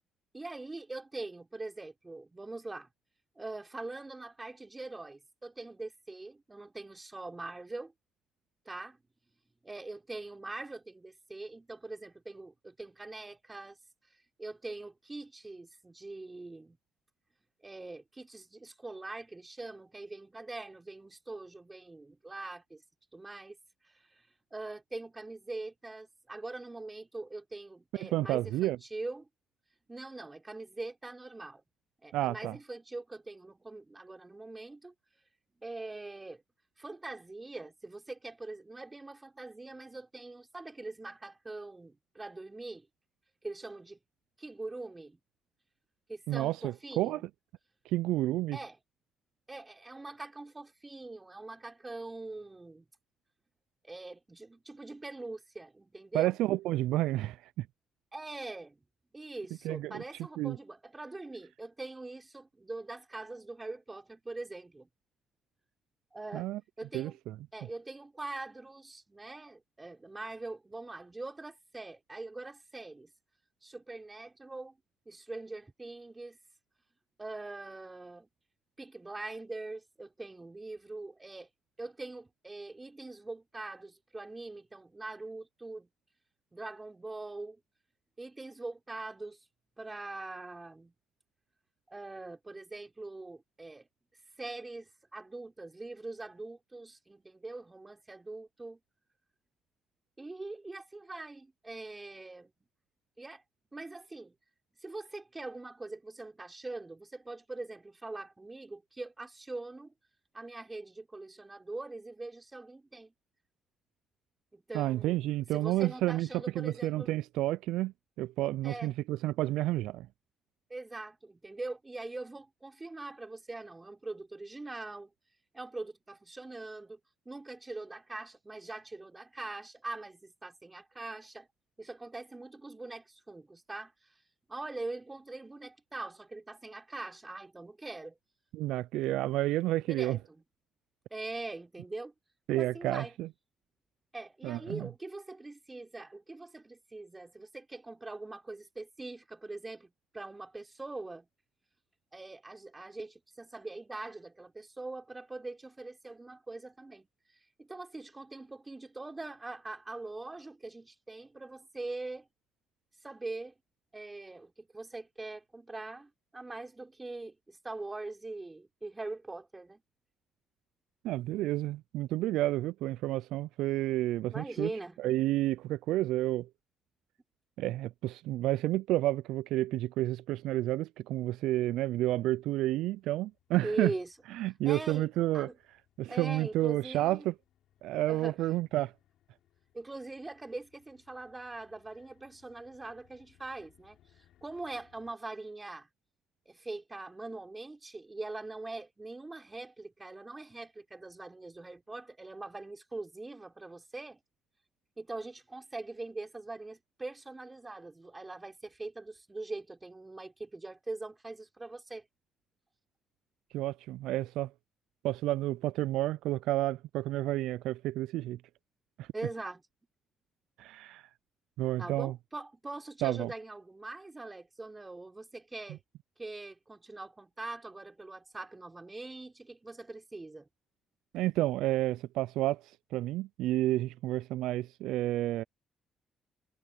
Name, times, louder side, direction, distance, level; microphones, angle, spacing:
voice 1, 0.3-2.9 3.4-7.9 8.7-9.0 9.6-13.8 14.4-16.8 17.6-22.8 23.1-23.6 23.8-29.3 29.9-31.6 32.0-34.9 35.6-36.4 36.8-42.9 43.4-44.0 44.4-45.2 46.1-47.3 48.5-48.8 49.5-52.9 53.8-56.4 58.1-58.8 59.1-64.9 66.1-66.5 66.8-67.2 67.5-73.1 73.6-74.8 75.1-76.4 77.2-78.3 78.8-81.5 81.8-85.9 86.5-87.6 88.2-89.4 89.8-90.9 91.9-93.9 94.4-98.8 100.2-102.5 103.2-103.4 103.7-104.4 104.8-109.9 110.3-113.1 114.5-117.2 118.6-119.0 120.7-125.1 125.5-127.0 127.3-131.5 131.8-133.9 134.5-138.2 139.0-139.1 139.9-140.4 141.1-142.1 142.5-143.1 144.1-151.3 152.1-157.1 157.6-162.3 163.0-163.5 163.9-169.8 174.3-175.0 183.6-184.1 184.6-185.6 186.1-187.3 188.1-188.4 189.7-194.0 194.4-195.9 196.5-204.2 205.0-212.1 219.1-219.6 221.8-225.8 226.2-230.5, right 2 dB, 25° right, 5.5 m, -43 dB
voice 2, 28.0-28.8 32.1-32.6 46.3-47.2 47.9-48.6 56.1-57.6 59.6-60.0 60.4-60.6 66.3-66.6 66.9-67.1 114.7-116.3 116.6-117.9 118.2-120.1 138.5-140.2 142.5-143.3 144.4-144.9 171.0-174.7 175.0-176.5 177.6-183.9 184.4-185.5 186.0-187.3 187.8-188.9 213.5-214.5 215.0-218.4 219.0-219.1 220.6-221.0 221.6-222.1 223.0-223.3 231.1-232.6 232.9-235.4, right 15 dB, 75° right, 0.5 m, -30 dB
sound 1, 181.8-195.1, left 12 dB, 70° left, 6.2 m, -70 dB
hypercardioid pair, 45°, 0 cm